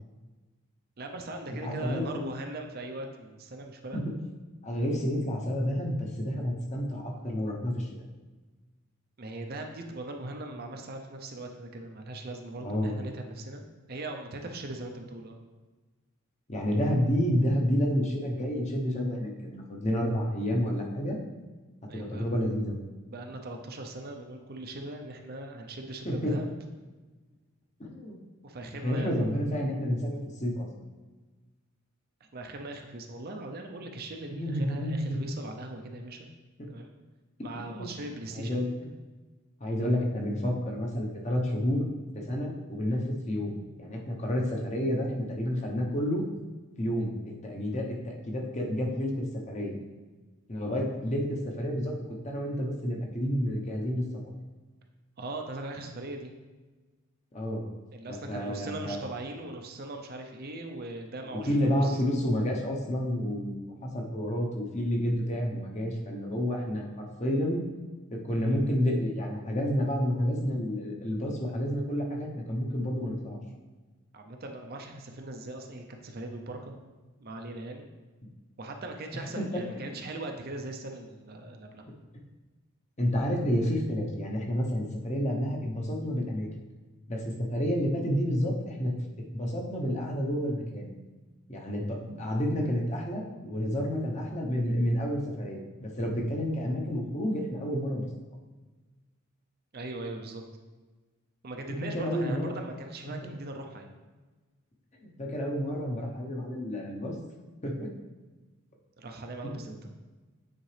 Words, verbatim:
لا بس انت كده عارف كده نار هنعمل إيه؟ جهنم في اي وقت من السنه، مش فارقه. انا نفسي نطلع سوا دهب، بس دهب هتستمتع اكتر لو رحنا في الشتاء. ما هي دهب دي تبقى نار جهنم مع مرسى علم في نفس الوقت، ده كده ملهاش لازمه برضه ان اه، احنا نتعب نفسنا. هي متعتها في الشتاء زي ما انت بتقول، اه. يعني دهب دي دهب دي لازم الشتاء الجاي نشد شد هناك كده، ناخد لنا اربع ايام ولا حاجه. هتبقى ايوه، تجربه لذيذه. بقالنا تلتاشر سنه بنقول كل شتاء ان احنا هنشد شده في دهب، وفي احنا اخرنا. نحمد ربنا فعلا ان احنا بنسافر في الصيف اصلا. احنا اخرنا اخر فيصل، والله العظيم انا بقول لك الشله دي اخرها اخر فيصل على القهوه كده يا باشا. تمام. مع ماتشين البلاي عايز ستيشن. اقول لك عايز اقول لك احنا بنفكر مثلا في ثلاث شهور في سنه وبننفذ في يوم. يعني احنا قرار السفريه ده احنا تقريبا خدناه كله في يوم. التأكيدات التأكيدات جت جت ليله السفريه. احنا لغايه ليله السفريه بالظبط كنت انا وانت بس اللي مأكدين جاهزين للسفر. اه انت قصدك على اخر سفريه دي، اه. اللي ف... اصلا ف... كان نصنا مش ف... طالعين ونصنا مش عارف ايه، وده معهوش وفي اللي بعت فلوس. فلوس وما جاش اصلا، وحصل حوارات، وفي اللي جده تعب وما جاش، فاللي هو احنا حرفيا كنا ممكن ل- يعني حجزنا بعد ما حجزنا ال- الباص وحجزنا كل حاجه، احنا كان ممكن برضو ما نطلعش. عامه انا ما اعرفش احنا سافرنا ازاي اصلا، هي كانت سفريه بالبركه، ما علينا يعني. وحتى ما كانتش احسن يعني، ما كانتش حلوه قد كده زي السنه اللي قبلها. انت عارف هي في اختلاف، يعني احنا مثلا السفريه اللي قبلها اتبسطنا بالاماكن، بس السفريه اللي فاتت دي بالظبط احنا اتبسطنا بالقعده جوه المكان. يعني اتب- قعدتنا كانت احلى وهزارنا كان احلى من من اول سفريه، بس لو بتتكلم كاماكن وخروج احنا اول مره اتبسطنا. ايوه ايوه بالظبط. وما جددناش فاكر برضه اول احنا، يعني برضه مره ما كانش في اماكن جديده نروحها يعني. فاكر اول مره لما راح علينا ميعاد ال- الباص. راح عليا ميعاد الباص امتى؟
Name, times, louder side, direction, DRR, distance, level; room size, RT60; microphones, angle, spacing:
voice 1, 1.0-4.0 9.2-15.4 21.9-22.3 23.1-26.5 28.4-29.2 32.3-36.3 36.7-36.9 37.4-38.7 55.2-56.3 57.9-62.0 74.1-76.7 77.2-77.9 78.6-81.8 99.7-100.5 101.4-103.9 109.0-109.8, right 2 dB, 45° right, 3 dB, 0.6 m, -40 dB
voice 2, 1.6-2.3 3.9-4.2 4.6-7.9 12.6-13.0 16.5-21.2 21.9-22.7 26.0-26.4 27.8-28.2 28.8-30.9 34.4-35.2 36.6-36.7 37.7-37.9 38.3-38.9 39.6-41.9 42.1-46.3 46.8-49.8 50.5-52.0 52.2-54.0 57.3-57.6 58.1-59.0 61.3-67.6 68.1-73.4 79.1-80.0 83.0-86.6 87.1-88.9 89.3-91.0 91.5-98.1 101.8-102.5 103.2-103.3 105.0-107.1 107.6-107.9 109.5-109.8, equal, 30° left, 0 dB, 0.9 m, -30 dB
8.9 x 3.8 x 3.3 m, 1.3 s
head